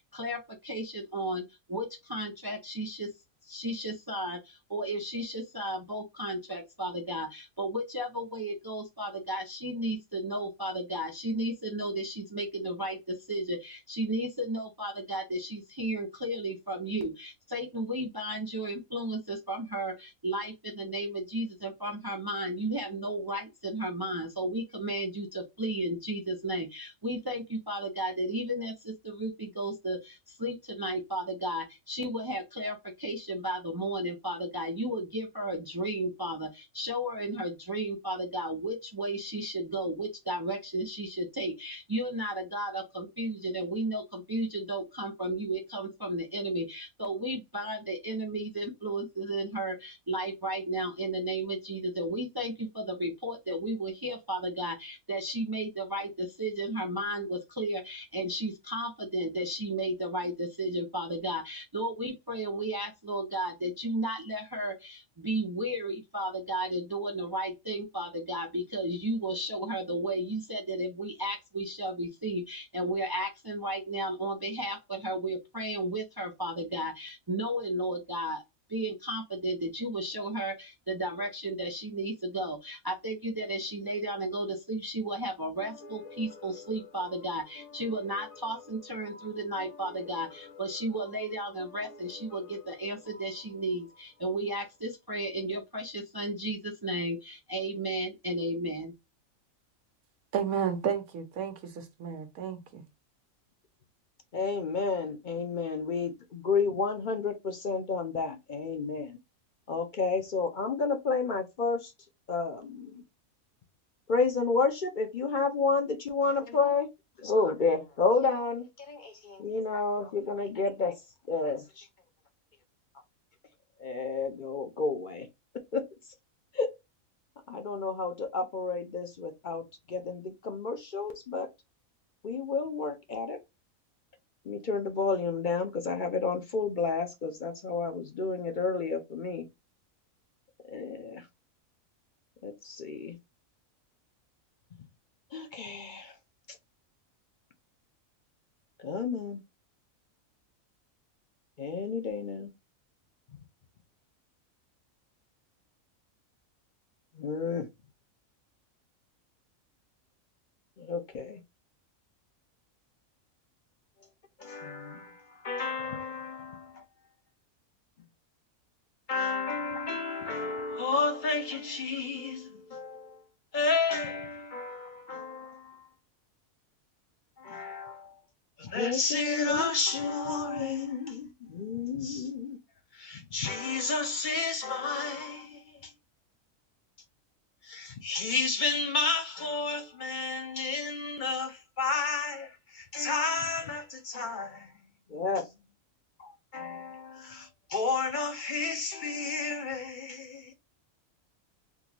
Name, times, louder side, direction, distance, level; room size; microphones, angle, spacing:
voice 1, 0.0-3.1 3.4-78.4 78.7-98.9, right 1 dB, 40° right, 0.3 m, -34 dB
sound 1, 85.5-94.8, left 4 dB, 70° left, 1.4 m, -51 dB
voice 2, 100.3-102.8, right 8 dB, 85° right, 1.2 m, -32 dB
voice 3, 104.3-109.2 109.7-111.9 112.3-113.0 114.1-116.9 117.2-121.0 121.3-121.9 123.8-125.3 125.7-125.8 126.5-126.7 127.5-131.5 132.2-133.4 134.4-139.4 140.7-141.2 142.4-143.2 145.3-146.2 148.8-149.4 151.6-152.5 157.1-157.7 160.8-161.4 164.4-166.8 169.1-173.2 173.5-175.9 177.4-178.1 178.6-182.6 182.9-185.9 187.6-194.7 195.1-195.5 196.2-200.5, left 4 dB, 50° left, 0.6 m, -31 dB
3.7 x 2.4 x 2.9 m
omnidirectional pair, 1.5 m